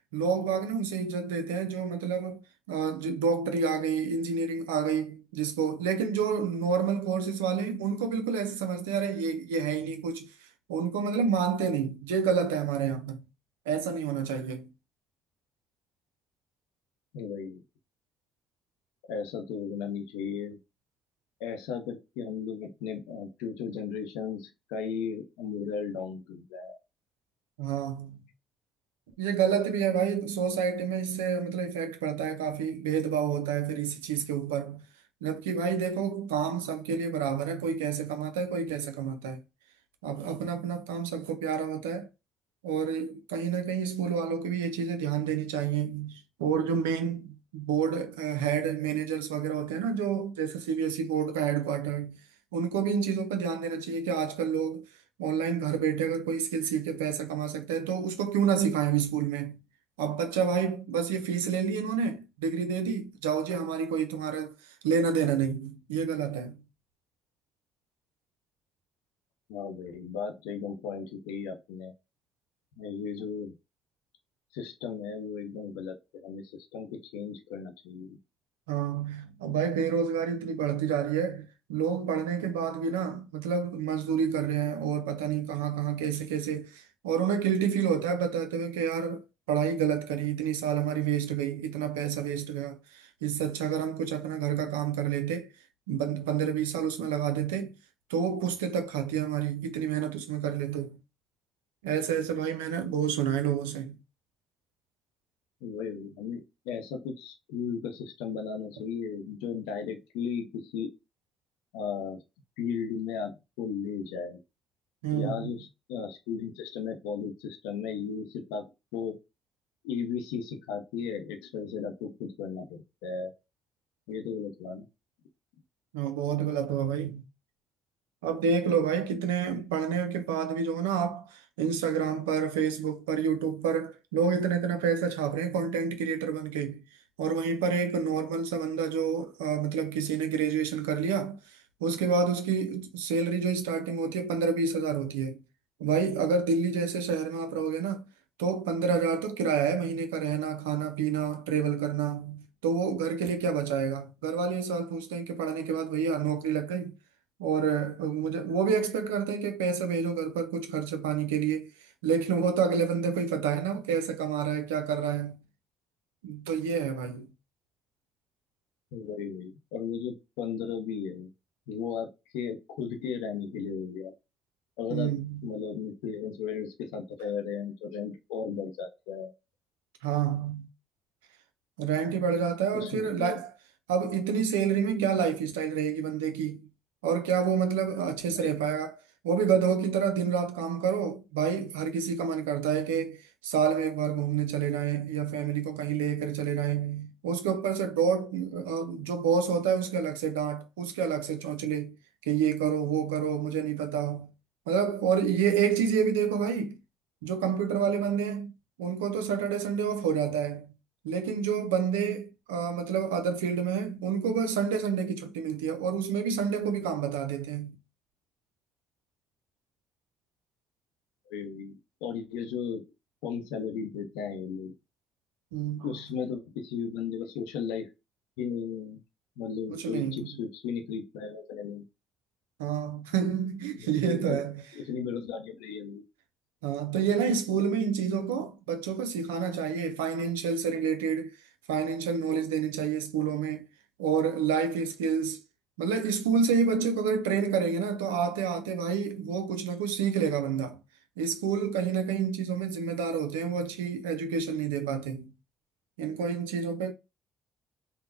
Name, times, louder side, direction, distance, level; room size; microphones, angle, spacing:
voice 1, 0.1-10.3 10.7-13.3 13.7-14.7 27.6-28.3 29.2-34.8 35.2-39.4 40.0-42.1 42.6-52.2 52.5-54.8 55.2-59.6 60.0-64.5 64.8-66.6 78.7-95.5 95.9-97.8 98.1-101.0 101.8-104.0 115.0-115.5 125.9-127.2 128.2-136.8 137.2-141.4 141.8-145.4 145.8-148.1 148.4-157.0 157.4-161.7 162.0-165.4 166.2-167.3 174.9-175.5 180.0-180.7 181.8-183.5 183.9-186.6 187.0-189.0 189.2-201.9 202.3-204.3 204.7-206.8 207.2-208.5 208.8-210.7 211.0-217.8 225.5-226.0 229.7-230.3 232.6-234.6 236.6-241.3 241.7-243.7 244.0-245.4 245.8-250.8 251.2-255.3 256.0-256.9, right 7 dB, 90° right, 0.4 m, -29 dB
voice 2, 17.1-17.6 19.1-20.6 21.4-26.8 69.5-71.9 72.8-73.5 74.5-78.2 105.6-110.9 111.7-112.2 112.6-114.4 115.1-119.2 119.8-123.3 124.1-124.9 168.9-171.3 171.7-174.1 174.8-175.1 175.4-179.3 182.7-183.4 188.3-188.5 221.3-222.8 223.2-224.7 225.8-227.9 228.4-229.0 229.4-231.9 233.8-234.4 234.7-236.0, left 7 dB, 80° left, 0.5 m, -35 dB
3.6 x 2.0 x 2.4 m
hypercardioid pair, 50°, 0 cm